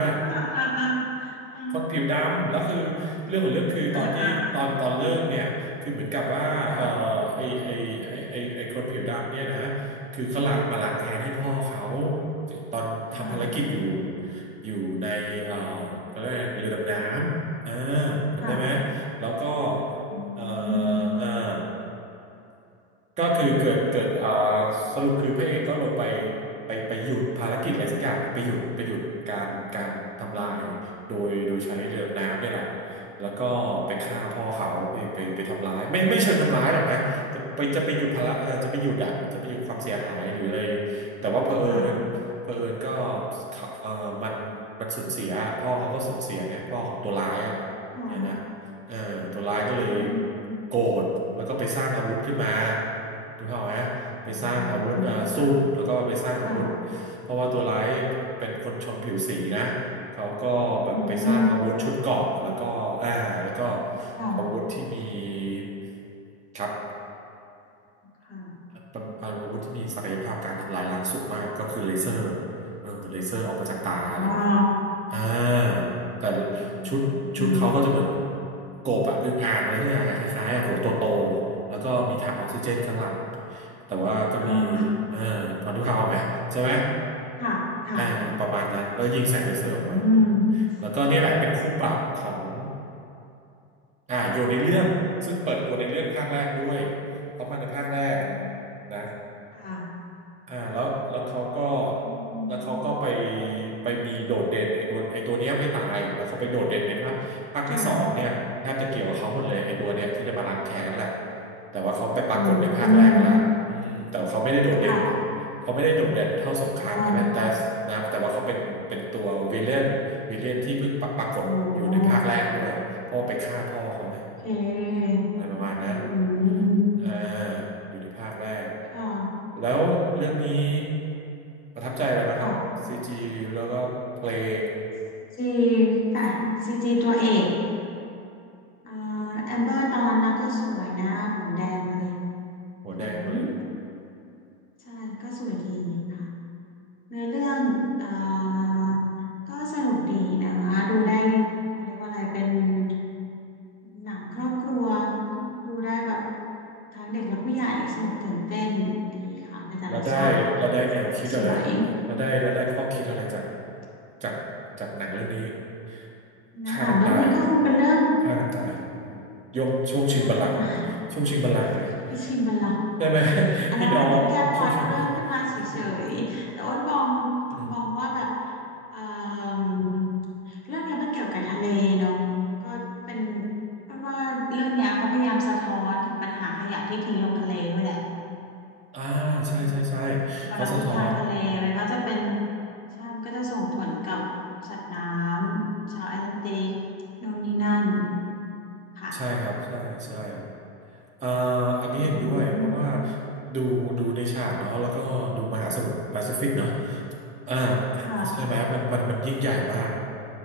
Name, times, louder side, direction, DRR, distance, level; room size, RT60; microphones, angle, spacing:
voice 1, 0.2-1.8 3.9-4.6 6.7-7.0 13.1-13.5 18.4-18.7 20.1-21.0 29.5-29.6 30.3-30.4 41.6-41.9 47.9-48.3 49.9-50.2 54.2-55.5 56.4-56.7 60.9-61.5 64.1-64.4 68.2-68.6 74.1-74.7 76.8-77.0 77.4-77.7 84.4-85.0 87.4-88.2 89.6-90.5 98.2-98.7 99.5-99.9 102.0-102.7 107.7-108.0 112.3-113.3 114.8-115.1 116.8-117.3 121.4-122.2 124.4-125.2 125.5-126.9 128.9-129.3 132.4-132.6 135.4-137.5 138.8-142.2 143.0-143.5 144.9-146.3 147.1-149.0 149.5-151.4 151.8-152.9 153.8-156.2 156.9-160.4 161.2-161.8 166.5-168.2 170.1-170.9 172.1-172.8 173.5-177.3 177.6-178.5 178.9-180.1 180.5-182.2 182.6-183.5 183.9-188.0 189.5-189.8 190.4-192.4 193.0-194.3 194.6-196.8 197.2-198.1 199.0-199.2 202.0-202.7 208.0-208.4, left 1 dB, 25° left, -3 dB, 2.1 m, -26 dB
voice 2, 1.7-12.2 12.5-17.3 17.7-19.8 20.4-21.6 23.2-26.4 26.7-42.0 42.5-47.5 48.1-48.4 48.9-50.1 50.7-51.1 51.4-52.8 53.4-56.7 57.3-58.1 58.4-59.7 60.2-65.6 66.5-66.7 68.9-72.4 72.8-74.5 75.1-75.9 76.2-78.3 78.8-81.4 81.7-83.1 83.5-86.2 86.5-86.9 87.9-90.0 90.8-92.7 94.1-94.9 95.2-96.9 97.4-98.3 98.9-99.1 100.5-101.9 102.5-108.4 108.6-111.1 111.7-113.4 113.7-115.0 115.6-117.5 117.9-121.5 121.8-122.8 123.1-124.2 125.4-126.0 127.0-127.6 127.9-128.7 129.6-130.9 131.8-132.5 132.9-133.9 134.2-134.7 142.8-143.5 159.9-161.6 162.1-163.4 164.2-164.3 164.8-165.5 165.9-166.1 166.7-167.4 168.2-169.2 169.5-170.6 171.1-172.3 173.0-174.3 174.6-174.9 175.2-175.3 175.7-176.0 177.5-177.7 188.9-191.2 199.1-200.4 201.2-203.1 203.5-207.0 207.5-208.1 208.4-210.0, right 1 dB, 20° right, -2 dB, 1.7 m, -27 dB
9.3 x 5.5 x 6.7 m, 2.6 s
supercardioid pair, 130°, 35 cm